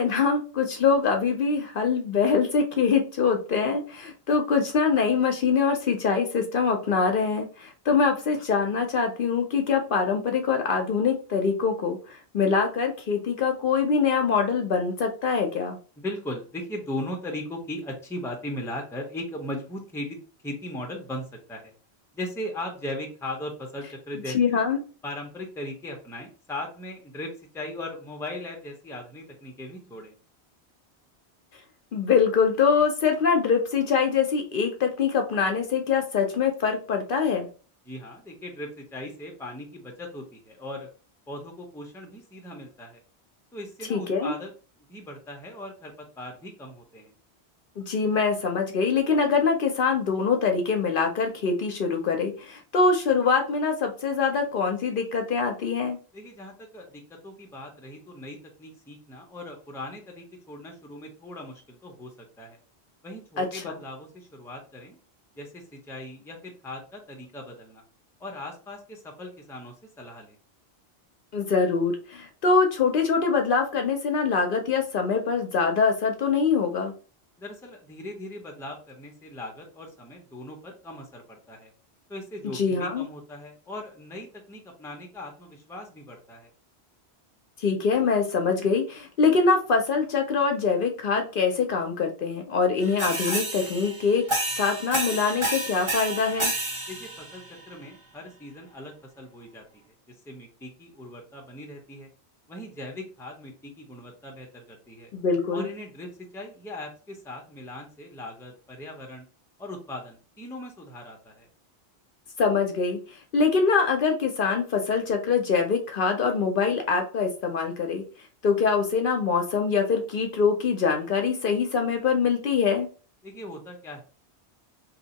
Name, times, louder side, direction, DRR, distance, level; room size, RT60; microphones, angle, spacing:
voice 1, 0.0-15.8 24.3-24.8 31.9-37.5 43.9-44.3 47.8-56.0 63.4-63.7 71.3-76.9 82.5-83.1 87.6-94.2 94.5-96.5 105.1-105.7 112.4-118.0 118.4-122.9, left 5 dB, 60° left, 4 dB, 0.7 m, -24 dB
voice 2, 16.0-21.7 22.1-24.6 25.0-30.1 37.9-40.9 41.3-43.0 43.5-44.5 44.9-47.1 56.1-62.6 63.0-65.0 65.4-67.8 68.2-70.4 77.4-81.7 82.1-86.5 96.9-102.1 102.5-105.1 105.5-109.3 109.6-111.5 123.2-124.0, left 1 dB, 5° left, 1 dB, 0.6 m, -38 dB
sound 1, 92.8-97.6, right 1 dB, 30° right, 1.0 m, -30 dB
2.8 x 2.6 x 3.9 m, 0.37 s
omnidirectional pair, 1.1 m